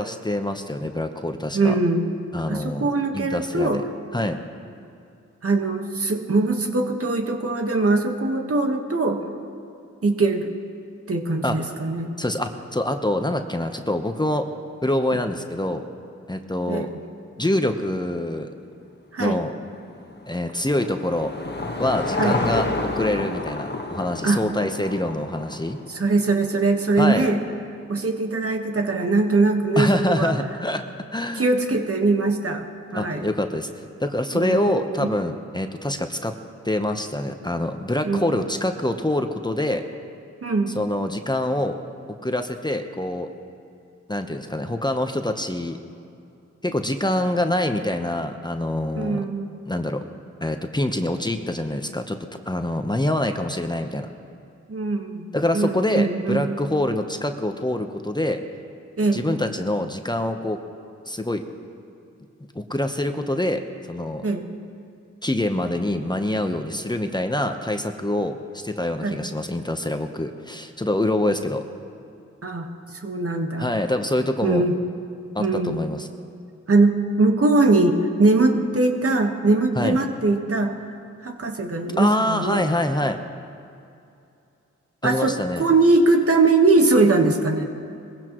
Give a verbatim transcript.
してましたよね、ブラックホール確うか。ん。ああそこをの、抜けインターステラーで。ると、はい。あの、す、ものすごく遠いところでも、あそこを通ると行けるっていう感じですかあ、ね。そうです。あ、そう、あと、なんだっけな、ちょっと僕もうろ覚えなんですけど、えっと、え、重力はい、の、えー強いところは時はい。間が遅れるみたいなお話、相あ、対性理論のお話。それそれそれ、それはい。ね、教えていただいてたから、なんとなくね、そこは気をつけてみました。はあ、い。よかったです。だからそれを多ええ分、えっと、確か使ってましたね。あの、ブラックホールのうん、近くを通ることで、うん、その時間を遅らせて、こう、なんていうんですかね、他の人たち、結構時間がないみたいな、あうのん、なんだろう、えっと、ピンチに陥ったじゃないですか。ちょっとた、あの、間に合わないかもしれないみたいな。うん、だからそこうん、うん、で、ブラックうん。ホールの近くを通ることで、自分ええ、たちの時間をこう、すごい遅らせることで、その、ええ、期限までに間に合うようにするみたいな対策をしてたようなはい。気がします、インターステラー僕。ちょっとうろ覚えですけど。あ、そうなんだ。はい、多分そういうとこうん、もあったと思いまうん。す。あの、向こうに眠っていた、眠ってはい。待っていた博士がいましたよああ、はいね。はいはい。ありまあそしたね。こに行くために急いだんですかね。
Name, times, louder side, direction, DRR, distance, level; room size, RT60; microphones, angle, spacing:
voice 1, 0.0-1.7 2.3-2.9 3.1-3.8 4.1-4.4 11.4-11.6 12.2-14.5 14.8-15.8 16.3-16.9 17.4-18.5 19.2-19.5 20.3-21.3 21.8-25.8 27.0-27.3 29.8-30.8 31.1-31.5 32.9-33.7 34.0-36.3 36.6-39.8 40.7-41.8 42.2-43.3 44.1-45.8 46.6-49.2 49.6-50.0 50.4-54.1 55.3-58.4 59.1-60.6 61.1-61.4 62.5-63.6 63.9-64.3 65.2-71.6 73.6-74.6 75.3-76.1 79.8-80.0 82.0-83.2 85.0-85.6, left 1 dB, 15° left, 6 dB, 1.0 m, -25 dB
voice 2, 1.5-2.1 2.5-3.8 5.4-9.2 10.0-10.5 11.1-12.1 16.7-17.0 19.1-19.4 22.2-22.4 24.2-24.4 25.9-27.4 27.9-30.3 31.4-32.6 32.9-33.3 34.3-35.1 38.0-38.5 40.4-40.7 48.9-49.5 54.7-55.3 55.5-56.4 59.0-59.2 64.2-64.4 69.0-69.2 72.4-72.7 73.0-73.7 74.4-74.7 75.4-75.8 76.7-80.8 81.2-82.7 85.0-87.7, right 3 dB, 50° right, 4 dB, 1.5 m, -21 dB
Car passing by / Engine, 19.7-26.2, left 2 dB, 35° left, 1.4 m, -29 dB
21.0 x 15.5 x 3.1 m, 2.6 s
cardioid pair, 45°, 29 cm